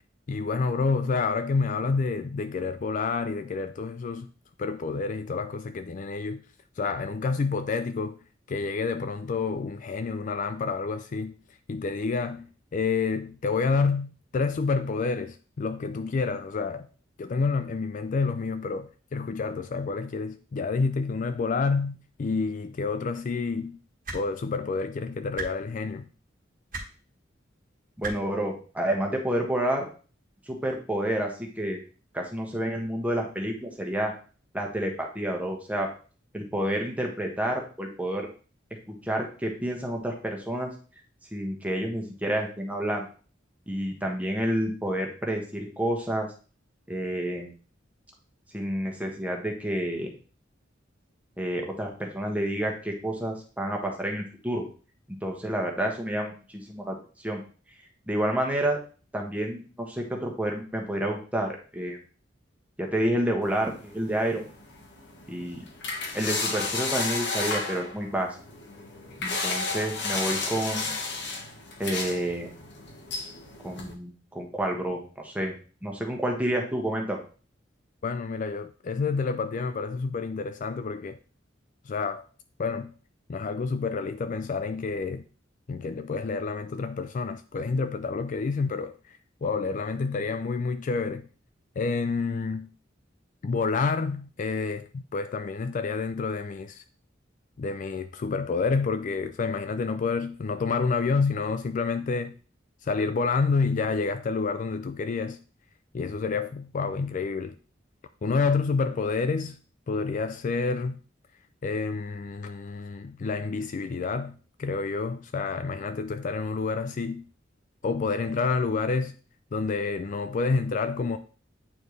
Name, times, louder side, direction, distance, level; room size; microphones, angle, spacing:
voice 1, 0.3-4.3 4.6-6.4 6.8-8.2 8.5-11.4 11.7-12.5 12.7-16.9 17.2-23.8 24.1-26.1 78.0-81.2 81.9-82.2 82.6-82.9 83.3-85.2 85.7-88.9 89.4-91.3 91.8-92.7 93.4-96.8 97.6-102.3 102.8-105.4 105.9-107.6 108.2-109.6 109.9-111.0 111.6-117.2 117.8-119.2 119.5-121.2, left 4 dB, 45° left, 0.4 m, -28 dB
sound 1, 24.0-24.2 25.3-25.5 26.7-26.9 28.0-28.1 29.4-29.5, right 4 dB, 45° right, 1.5 m, -33 dB
voice 2, 28.0-29.9 30.5-31.8 32.1-34.1 34.5-35.9 36.3-38.3 38.9-40.7 41.3-43.1 43.7-46.3 46.9-47.5 48.5-50.1 51.4-54.6 55.2-57.4 58.1-58.8 59.1-62.0 62.8-64.4 65.3-65.6 66.1-68.4 69.2-71.0 71.8-72.5 73.6-75.5 75.8-77.2, right 1 dB, 10° right, 1.3 m, -29 dB
sound 2, 63.4-73.9, left 3 dB, 65° left, 1.4 m, -33 dB
8.7 x 4.4 x 3.2 m
head